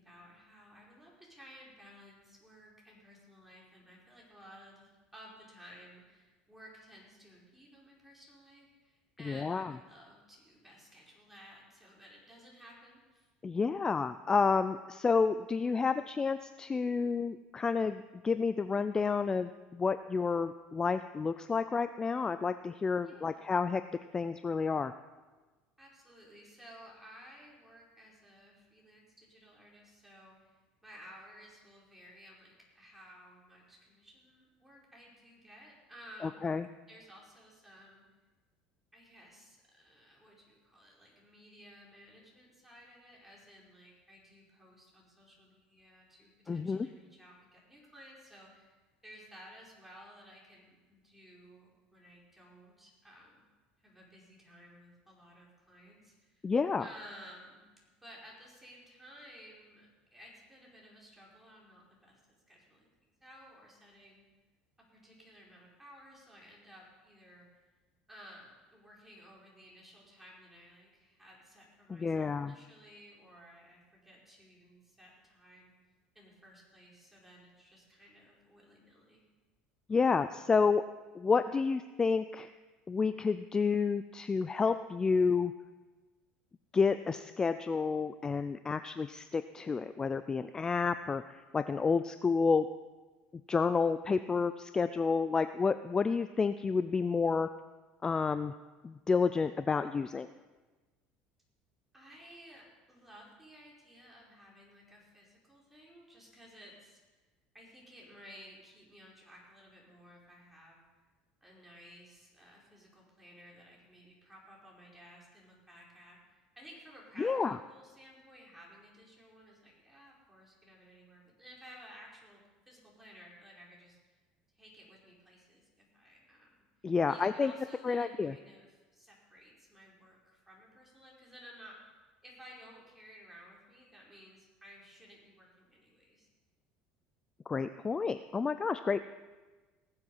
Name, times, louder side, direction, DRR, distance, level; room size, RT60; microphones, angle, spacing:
voice 1, 0.0-13.3 23.0-23.4 25.8-30.5 30.8-38.0 38.9-48.8 49.0-53.4 53.8-56.4 56.8-57.6 58.0-62.2 62.5-64.3 64.9-67.5 68.1-75.7 76.1-79.2 101.9-107.0 107.5-110.8 111.4-124.2 124.5-126.6 127.0-131.8 132.2-136.3, equal, 5° right, -4 dB, 4.9 m, -56 dB
voice 2, 9.3-9.7 13.4-23.8 24.1-24.9 36.2-36.6 46.5-46.9 56.4-56.8 71.9-72.5 79.9-80.8 81.1-82.5 82.9-85.5 86.7-92.7 93.5-97.5 98.0-98.5 98.8-100.3 117.2-117.6 126.8-127.5 127.8-128.3 137.5-139.0, left 5 dB, 20° left, 11 dB, 0.4 m, -30 dB
19.0 x 7.9 x 5.6 m, 1.3 s
supercardioid pair, 110°, 3 cm